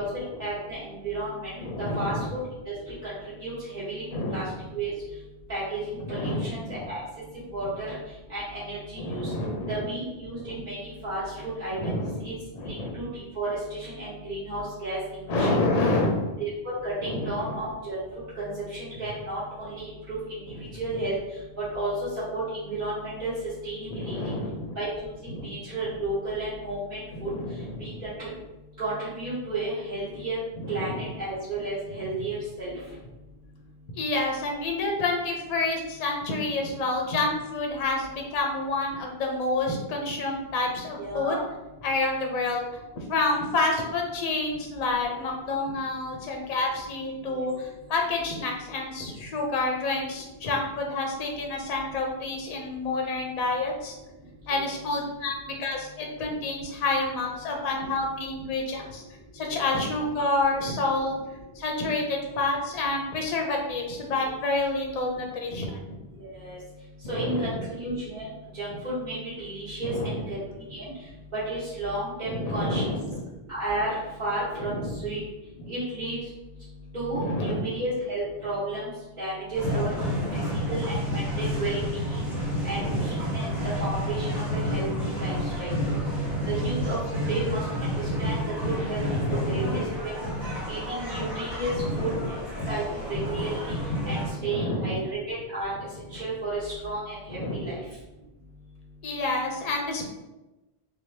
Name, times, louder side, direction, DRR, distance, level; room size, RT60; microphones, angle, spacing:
voice 1, 0.0-1.5 1.9-2.2 2.6-3.1 3.4-4.4 4.7-4.9 5.5-7.0 7.5-8.0 8.3-9.3 9.7-12.4 12.6-15.5 16.4-18.0 18.3-21.1 21.7-21.9 22.3-23.3 23.6-24.2 24.8-24.9 25.2-27.3 27.8-28.3 28.8-30.4 30.7-32.7 41.0-41.4 47.2-47.4 54.5-54.6 59.5-59.7 66.2-66.6 67.1-68.3 68.5-70.9 71.3-72.9 73.5-73.9 74.2-75.2 75.7-76.2 76.9-78.9 79.2-79.9 80.3-82.3 82.6-83.5 83.8-85.7 86.5-89.2 89.5-90.1 90.7-92.4 92.7-93.7 94.1-95.7 96.1-97.1 97.5-97.7, right 2 dB, 50° right, -12 dB, 1.1 m, -32 dB
voice 2, 1.6-2.3 4.1-4.5 6.0-6.8 9.0-9.8 10.4-10.6 11.7-12.3 12.5-12.9 15.3-16.4 17.0-17.6 23.9-24.8 25.3-25.6 27.1-28.0 30.6-31.1 33.9-41.4 41.8-42.6 43.1-54.0 54.5-59.0 59.3-61.2 61.6-66.0 67.0-67.6 69.8-70.3 72.2-73.2 74.6-75.0 75.6-75.7 77.1-77.7 79.9-80.6 82.6-83.3 85.7-85.9 86.2-86.5 89.1-89.9 91.8-92.3 94.1-95.0 97.3-97.8 99.0-100.0, left 2 dB, 50° left, 1 dB, 0.5 m, -29 dB
sound 1, 79.5-94.3, equal, ahead, 1.0 m, -30 dB
2.8 x 2.1 x 3.1 m, 1.0 s
omnidirectional pair, 1.0 m